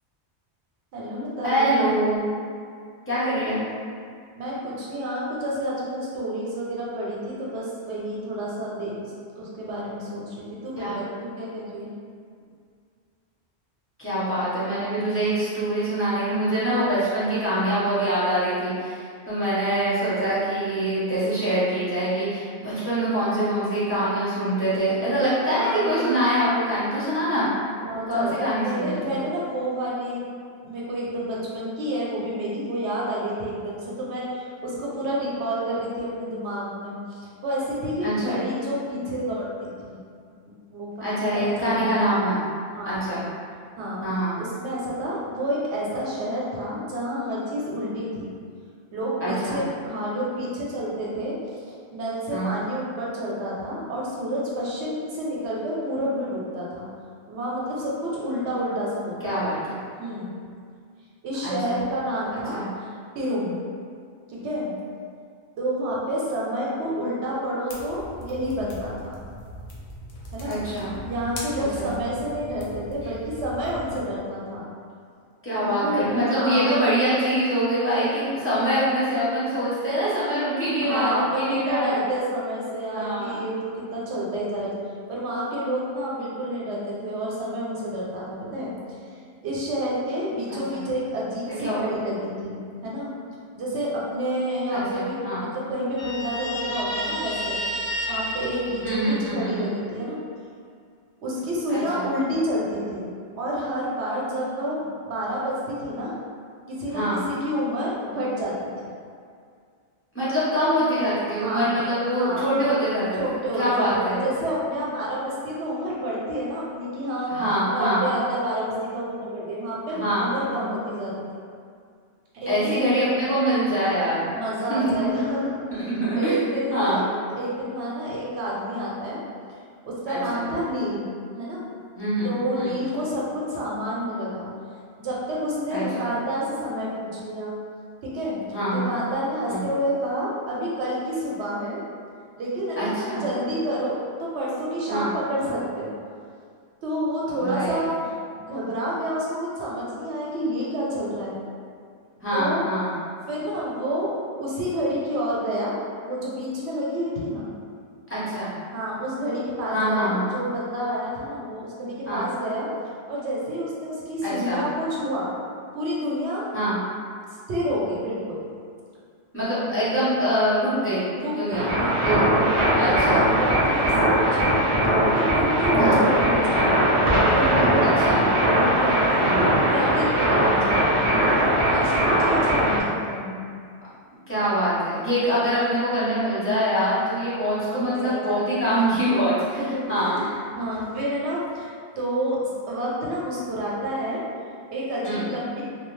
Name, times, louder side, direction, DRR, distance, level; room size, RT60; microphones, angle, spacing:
voice 1, 0.9-2.0 4.3-8.9 9.4-11.9 25.5-26.5 27.8-30.2 30.6-40.0 40.7-42.1 42.7-43.1 43.8-44.0 44.4-48.3 48.9-51.4 51.9-56.9 57.3-59.5 60.0-60.3 61.2-62.6 63.1-63.5 64.3-64.7 65.6-69.2 70.3-70.6 71.0-74.6 75.5-76.7 79.5-79.6 80.8-84.8 85.1-88.7 89.0-93.1 93.6-97.6 98.1-100.2 101.2-103.1 103.4-106.1 106.7-108.7 111.4-111.8 112.1-112.6 113.2-117.4 117.7-121.1 122.3-122.8 124.3-125.9 126.1-127.0 127.3-129.2 129.8-131.0 131.3-131.7 132.2-134.5 135.0-137.5 138.0-138.4 138.7-141.8 142.4-145.9 146.8-151.3 152.3-152.6 153.3-154.1 154.4-157.5 158.7-162.7 163.1-165.3 165.7-166.5 167.5-168.4 171.1-172.2 172.7-174.6 174.8-176.9 177.3-179.2 179.6-183.4 187.6-188.6 189.6-192.4 192.7-194.2 194.7-195.6, equal, 75° right, -5 dB, 0.9 m, -29 dB
voice 2, 1.4-2.3 3.1-3.6 10.8-11.0 14.0-19.0 19.3-27.5 28.1-29.0 38.0-38.4 41.0-42.4 42.8-43.2 44.0-44.4 49.2-49.6 52.3-52.5 59.2-59.8 61.4-61.8 62.3-62.6 70.4-70.9 71.5-71.9 75.4-81.9 82.9-83.4 90.5-90.8 91.5-91.8 94.7-95.4 98.8-99.7 101.7-102.1 106.9-107.2 110.1-114.2 117.3-118.1 119.9-120.6 122.5-124.3 124.7-125.0 125.7-126.3 126.7-127.0 130.1-130.4 132.0-132.3 132.5-132.7 135.7-136.1 138.5-138.9 139.5-139.6 142.8-143.2 144.9-145.1 147.3-147.8 152.2-152.9 158.1-158.5 159.7-160.3 162.1-162.2 164.2-164.6 166.5-166.8 169.3-171.7 172.0-172.3 172.7-173.2 175.7-176.0 177.8-178.2 179.2-179.4 184.3-189.6 189.9-190.2 195.0-195.3, right 1 dB, 15° left, -12 dB, 0.7 m, -24 dB
sound 1, 67.7-74.0, equal, 70° left, 0.8 m, -39 dB
Guitar, 96.0-99.5, equal, 45° left, 0.4 m, -31 dB
sound 2, 171.5-182.8, right 1 dB, 35° right, 0.4 m, -20 dB
2.5 x 2.1 x 3.1 m, 2.2 s
omnidirectional pair, 1.2 m